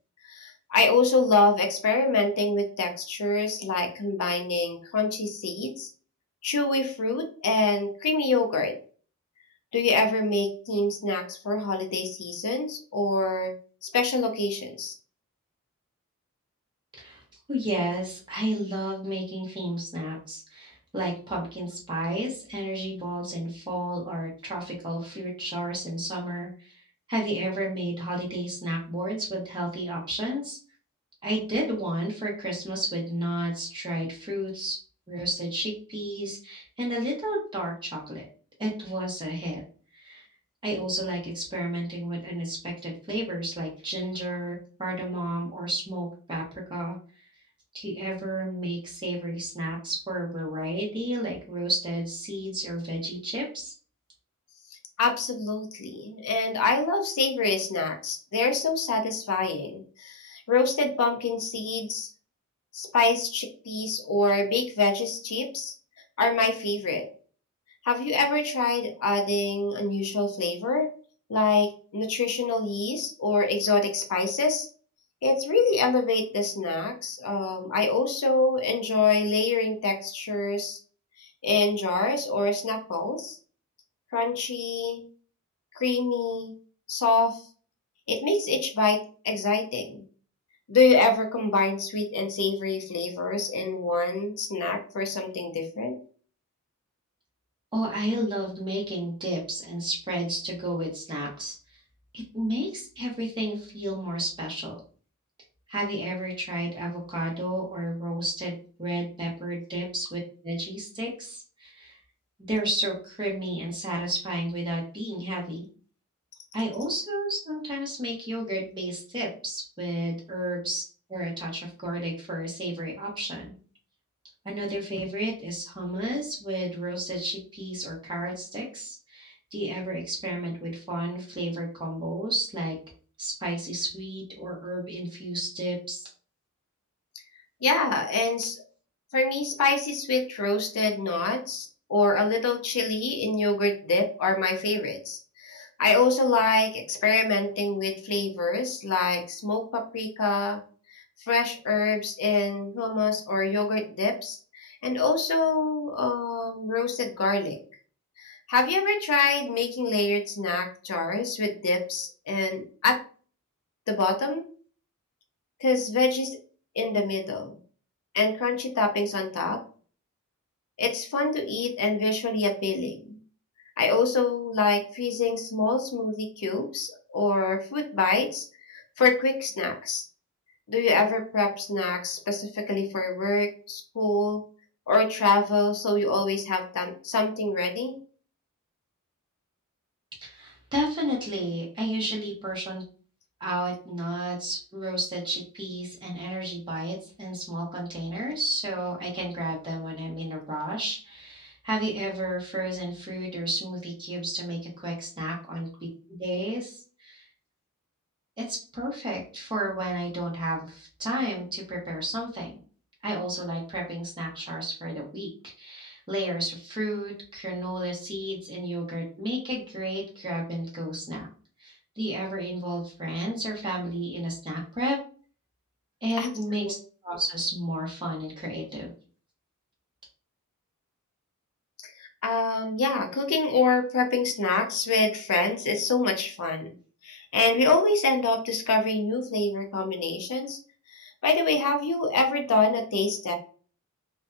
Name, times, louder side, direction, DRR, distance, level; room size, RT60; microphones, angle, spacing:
voice 1, 0.3-5.9 6.4-8.7 9.7-13.5 13.8-14.9 55.0-62.1 62.7-65.7 66.2-67.1 67.8-70.9 71.3-74.7 75.2-80.8 81.4-83.4 84.1-85.0 85.8-86.5 86.9-87.4 88.1-90.0 90.7-96.0 137.6-138.6 139.1-150.6 151.3-157.6 158.2-163.0 163.9-164.4 165.6-166.4 166.8-167.6 168.1-169.6 170.8-173.2 173.8-180.0 180.7-184.4 184.9-187.9 226.2-226.3 226.6-226.7 232.0-236.7 237.0-240.6 240.9-243.3, left 3 dB, 85° left, 5 dB, 0.5 m, -25 dB
voice 2, 17.5-26.7 27.1-30.6 31.2-34.8 35.1-38.3 38.6-39.6 39.9-40.3 40.6-46.4 46.7-47.0 47.7-53.7 97.7-101.6 102.1-104.8 105.7-112.0 112.5-115.7 116.5-120.8 121.1-123.6 124.4-132.8 133.2-136.1 190.2-192.8 193.4-205.7 206.1-207.2 208.4-212.6 213.0-221.3 221.6-225.0 226.0-226.8 227.0-228.9, right 1 dB, 20° right, -3 dB, 0.9 m, -32 dB
2.6 x 2.2 x 2.5 m, 0.40 s
head